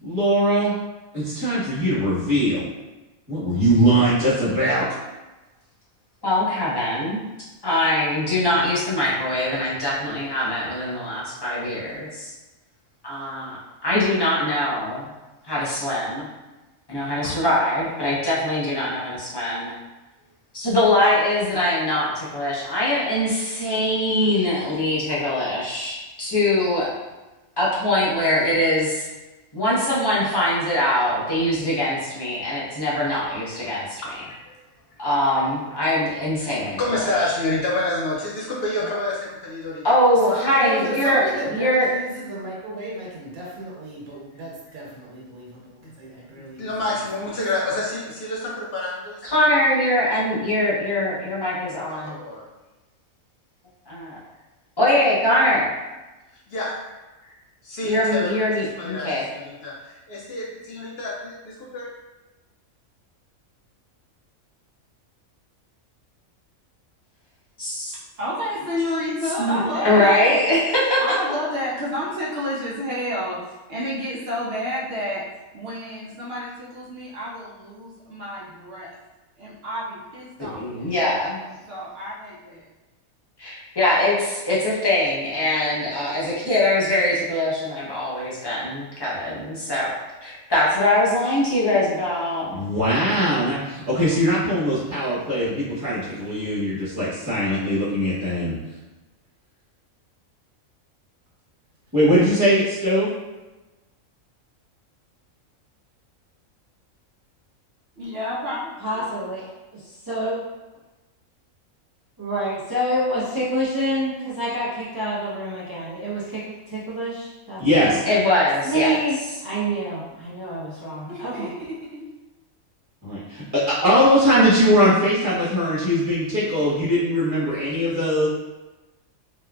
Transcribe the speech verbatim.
Laura, it's time for you to reveal. What were you lying to us about? Well, Kevin, I do not use the microwave, and I definitely haven't within the last five years. Uh, I do not know how to swim. I know how to survive, but I definitely do not know how to swim. So the lie is that I am not ticklish. I am insanely ticklish to a point where it is, once someone finds it out, they use it against me, and it's never not used against me. Um, I'm insane. Oh, hi, you're, you're... This is the microwave, I can definitely, that's definitely believable, because I, I really... Lo máximo, muchas gracias. O sea, si, si lo están preparando... Connor, your, and your, your, your mic is on. Uh, oye, Connor. Yeah. Sí, you're, you're, you're, okay. Este, señorita, disculpe. Okay, señorita. Right? I love that, because I'm ticklish as hell. And it gets so bad that when somebody tickles me, I will lose my breath. And I'll be pissed off. Yeah. So I hate that. Yeah, it's it's a thing, and uh, as a kid I was very ticklish, and I've always been, Kevin, so that's what I was lying to you guys about. Wow. Okay, so you're not pulling those power plays, people trying to tickle you, and you're just like silently looking at them. Wait, what did you say, Stu? Yeah, possibly. So... Right, so it was ticklish then, because I got kicked out of the room again. It was tick ticklish? That's yes. It was, yes. I knew. I knew I was wrong. Okay. All right. Uh, all the time that you were on FaceTime with her and she was being tickled, you didn't remember any of the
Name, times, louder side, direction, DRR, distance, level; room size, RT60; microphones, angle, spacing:
voice 1, 0.0-0.7 1.1-2.6 3.3-4.9 92.5-98.6 101.9-103.1 117.6-118.0 123.0-128.3, equal, 15° right, -11 dB, 0.8 m, -20 dB
voice 2, 6.2-7.2 7.6-12.3 13.0-13.6 13.8-15.1 15.4-16.3 16.9-19.7 20.5-26.9 27.6-29.1 29.5-34.2 35.0-36.8 37.2-37.3 39.8-41.2 41.5-41.9 49.2-52.1 53.9-54.2 54.8-55.7 57.8-59.3 67.6-67.9 69.4-71.2 80.4-81.4 83.4-89.9 90.2-92.6 118.0-119.0, left 1 dB, 25° left, -7 dB, 0.6 m, -22 dB
voice 3, 33.6-34.5 36.8-39.8 40.3-40.4 45.8-46.0 46.6-49.2 51.9-52.4 56.5-56.8 57.2-57.3 57.6-58.4 58.7-59.8 60.1-61.9, left 2 dB, 65° left, -4 dB, 0.6 m, -28 dB
voice 4, 40.2-46.7, right 2 dB, 85° right, -5 dB, 1.3 m, -33 dB
voice 5, 67.9-70.4 71.0-75.3 75.5-79.0 79.4-80.9 81.3-82.7 108.0-109.3 121.1-122.1, left 1 dB, 60° right, -5 dB, 0.7 m, -30 dB
voice 6, 108.8-110.4 112.2-118.0 118.6-121.5, right 1 dB, 35° right, -9 dB, 0.3 m, -27 dB
3.7 x 2.4 x 2.3 m, 1.1 s
omnidirectional pair, 1.4 m